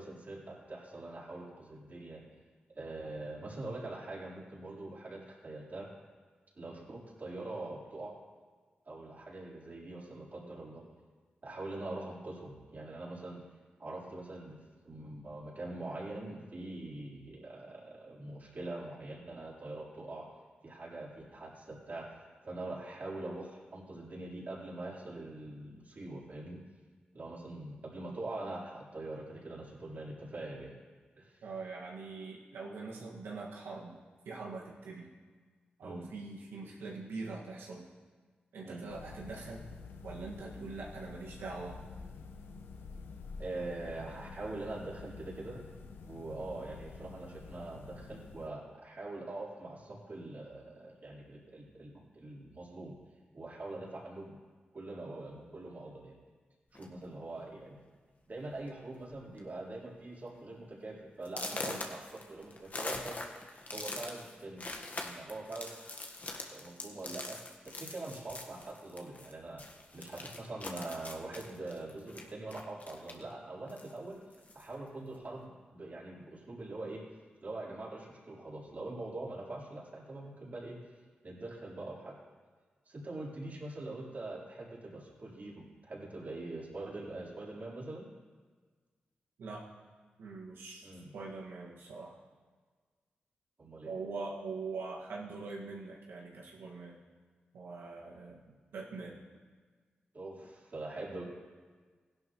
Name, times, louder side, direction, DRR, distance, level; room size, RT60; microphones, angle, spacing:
voice 1, 0.0-2.2 2.7-5.9 6.6-8.1 8.9-10.8 11.4-13.4 13.8-14.6 14.8-20.3 20.6-22.1 22.4-26.6 27.1-30.8 31.2-31.4 35.8-36.1 38.6-38.9 43.4-45.6 46.1-52.9 53.3-54.4 54.7-56.2 56.7-57.8 58.3-62.0 62.3-64.7 65.0-65.7 66.5-69.6 69.9-74.2 74.5-77.0 77.4-80.8 81.2-82.2 82.9-88.1 90.8-91.1 93.6-93.9 100.1-101.2, right 2 dB, 50° right, -5 dB, 4.0 m, -43 dB
voice 2, 31.4-34.0 34.3-35.1 35.8-37.9 38.5-39.7 40.0-41.8 61.5-61.8 89.4-89.7 90.2-90.9 91.1-92.2 93.8-97.0 97.5-99.2, right 4 dB, 90° right, -3 dB, 1.9 m, -43 dB
sound 1, 38.9-48.5, left 4 dB, 85° left, 0.8 m, -48 dB
sound 2, 56.7-57.1 57.9-58.0 58.4-58.6 58.9-59.4 59.8-59.9 60.4-60.5 61.2-69.3 69.6-73.3 73.7-74.7, left 2 dB, 45° left, 1.4 m, -43 dB
16.5 x 11.0 x 3.1 m, 1.5 s
cardioid pair, 45°, 4 cm